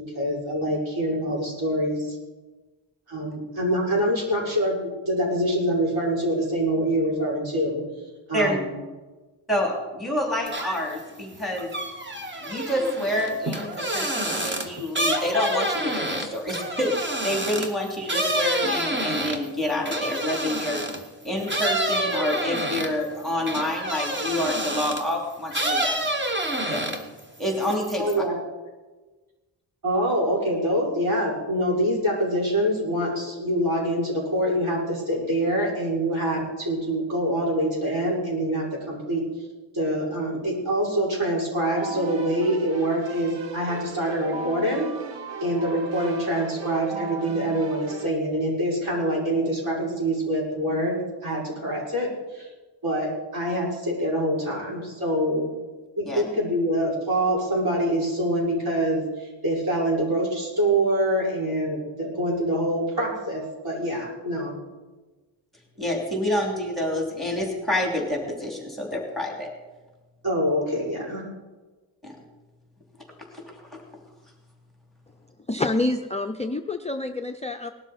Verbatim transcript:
because I like hearing all the stories. Um, I'm not, and I'm just not sure the depositions I'm referring to are the same or what you're referring to. Um, so you will like ours because you just swear in the sentence and you leave. They don't want you to hear the stories. They really want you to just swear in and then get out of there, whether you're in person or if you're online, like you are to log off once you're done. It only takes oh, five. Oh, okay. Those, yeah. No, these depositions, once you log into the court, you have to sit there and you have to, to go all the way to the end, and then you have to complete the, um, it also transcribes. So the way it works is I have to start a recording, and the recording transcribes everything that everyone is saying. And if there's kind of like any discrepancies with words, I had to correct it. But I had to sit there the whole time. So yeah. It could be a fault. Somebody is suing because they fell in the grocery store and they're going through the whole process. But yeah, no. Yeah, see, we don't do those. And it's private depositions, so they're private. Oh, okay, yeah. Shanice, um, can you put your link in the chat?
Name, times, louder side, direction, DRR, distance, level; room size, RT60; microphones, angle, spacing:
voice 1, 0.1-2.2 3.1-4.8 5.0-7.8 8.3-8.7 28.0-28.4 29.8-39.2 39.7-44.9 45.4-51.0 51.2-52.5 52.8-55.5 56.0-64.6 70.2-71.2, right 1 dB, 55° right, -5 dB, 6.2 m, -25 dB
voice 2, 9.5-11.7 12.4-20.9 21.2-26.1 26.7-26.9 27.4-28.2 56.1-56.2 65.8-69.5 72.0-72.1 73.3-73.8, left 1 dB, ahead, -1 dB, 2.8 m, -28 dB
sound 1, 10.5-11.0 11.3-21.1 21.5-25.1 25.5-27.2 27.5-28.2, right 1 dB, 25° right, 1.3 m, -28 dB
Keyboard (musical), 41.6-48.1, right 5 dB, 75° right, 1.3 m, -36 dB
voice 3, 75.5-77.7, left 2 dB, 15° left, 4 dB, 0.4 m, -27 dB
19.0 x 12.0 x 4.1 m, 1.2 s
wide cardioid pair, 160°, 45 cm